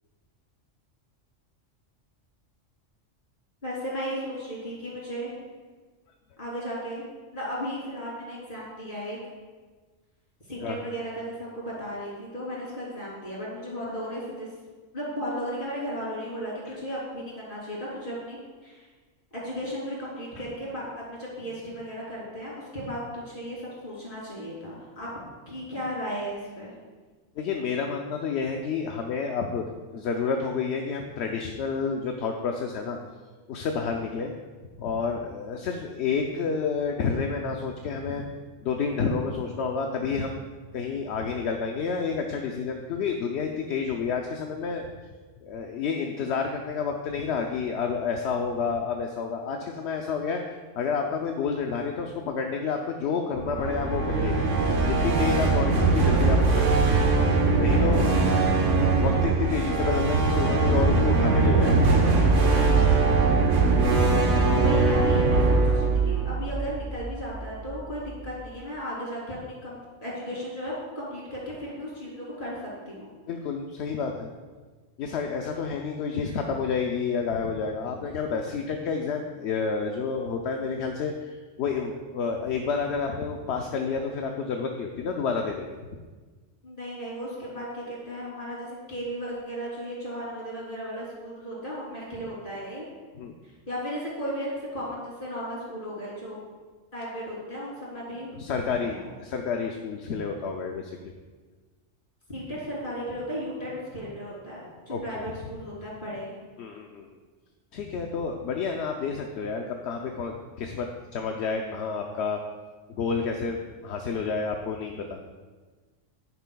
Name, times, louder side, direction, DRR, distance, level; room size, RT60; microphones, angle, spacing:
voice 1, 3.6-5.4 6.4-7.0 7.3-9.2 10.5-14.5 14.9-18.9 19.3-25.1 25.5-26.7 64.6-73.1 86.6-92.8 93.4-96.4 96.9-98.6 102.3-104.6 104.9-106.3, equal, 45° left, -6 dB, 3.2 m, -35 dB
voice 2, 27.4-33.0 33.5-34.3 34.8-38.3 38.6-40.4 40.7-44.9 45.4-50.4 50.8-54.4 54.6-57.1 57.5-58.1 59.0-61.8 73.3-74.3 75.0-85.7 93.1-93.3 98.3-101.1 104.9-105.3 106.6-107.1 107.7-112.4 112.9-115.2, left 5 dB, 65° left, 3 dB, 0.9 m, -30 dB
sound 1, 53.4-67.4, right 3 dB, 75° right, 1.4 m, -21 dB
10.5 x 10.0 x 2.3 m, 1.4 s
omnidirectional pair, 1.3 m